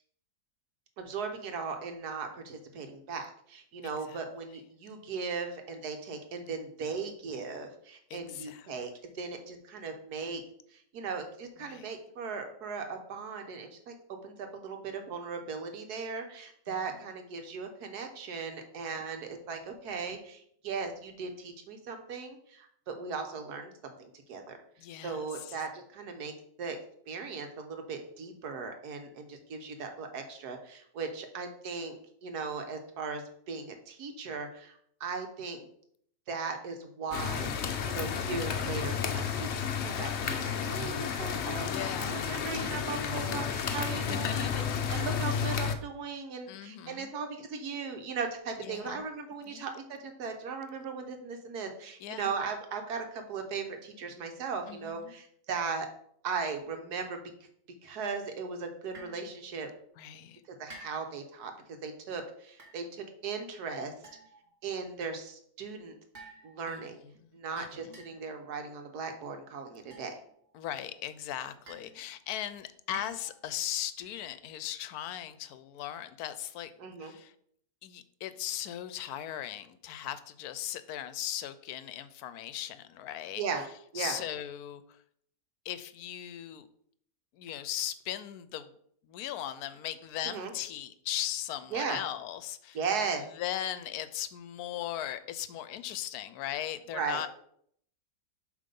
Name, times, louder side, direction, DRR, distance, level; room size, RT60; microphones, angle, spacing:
voice 1, 1.0-10.4 10.7-24.6 25.0-26.3 26.6-26.8 27.1-35.7 36.3-44.6 44.9-55.9 56.2-57.2 57.8-59.7 60.6-61.5 61.8-63.9 64.6-65.9 66.4-67.0 67.3-70.2 76.8-77.1 83.4-83.6 83.9-84.2 90.2-90.5 91.7-92.0 92.7-93.2 96.9-97.2, right 5 dB, 80° right, 5 dB, 1.5 m, -38 dB
voice 2, 3.8-4.2 8.1-8.7 11.6-11.9 16.7-16.8 24.8-25.6 41.6-42.2 44.0-44.7 45.3-45.5 46.5-47.1 48.6-49.0 49.5-49.6 52.0-52.4 54.7-55.1 60.0-60.4 66.7-66.8 67.6-68.0 70.5-76.7 77.0-77.3 77.8-83.4 83.9-84.8 85.6-86.7 87.4-88.7 89.1-92.8 93.4-97.3, left 11 dB, 75° left, 13 dB, 1.1 m, -38 dB
sound 1, 37.1-45.7, left 7 dB, 60° left, 0.7 m, -32 dB
sound 2, 58.9-59.3 60.7-61.3 62.5-62.8 64.0-64.6 66.1-66.9 67.9-68.5 69.9-70.5 71.7-72.2 72.9-73.6, right 1 dB, 30° right, 1.3 m, -50 dB
7.5 x 3.3 x 5.3 m, 0.66 s
omnidirectional pair, 1.7 m